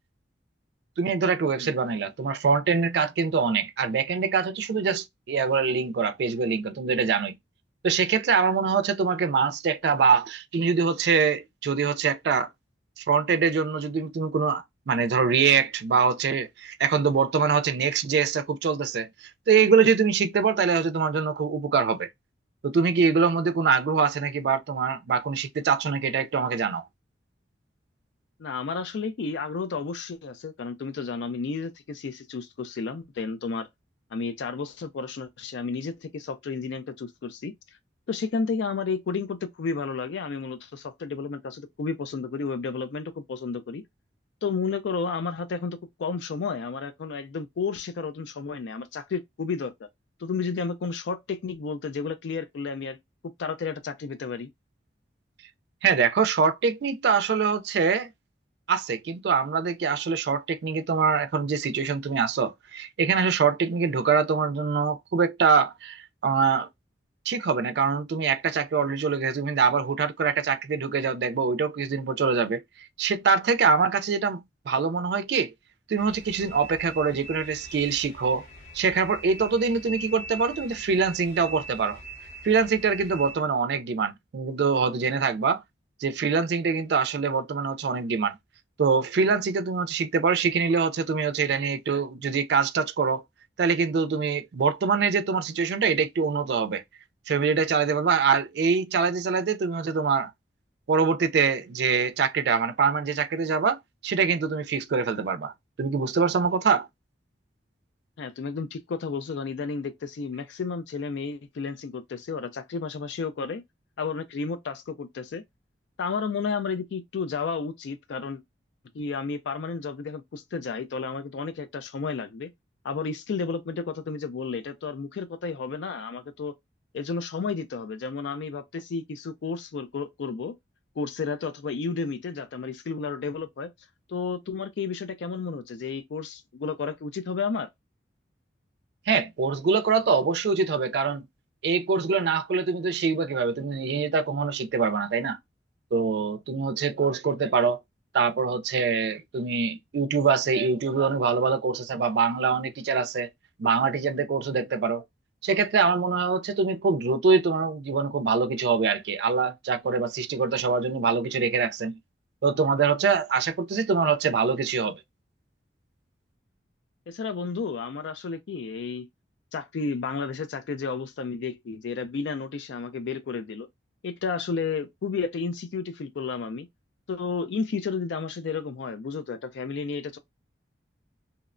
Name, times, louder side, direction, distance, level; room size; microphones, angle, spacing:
voice 1, 1.0-7.4 7.8-12.5 13.0-22.1 22.6-26.9 55.8-58.1 58.7-66.7 67.3-72.6 73.0-75.5 75.9-78.5 78.7-82.0 82.4-85.6 86.0-88.4 88.8-93.2 93.6-96.8 97.3-100.3 100.9-105.5 105.8-106.9 139.1-141.2 141.6-145.4 145.9-147.8 148.1-153.3 153.6-155.0 155.4-162.0 162.4-165.0, right 5 dB, 65° right, 0.3 m, -24 dB
voice 2, 28.4-33.7 34.1-37.5 38.1-43.8 44.4-49.7 50.2-53.0 53.2-54.5 108.2-113.6 114.0-115.4 116.0-118.4 118.9-122.5 122.8-126.5 126.9-130.6 131.0-133.7 134.1-137.7 167.1-169.1 169.5-173.7 174.0-176.7 177.1-180.2, left 5 dB, 80° left, 0.4 m, -32 dB
sound 1, 76.0-83.3, right 2 dB, 40° left, 1.0 m, -42 dB
2.8 x 2.0 x 2.4 m
head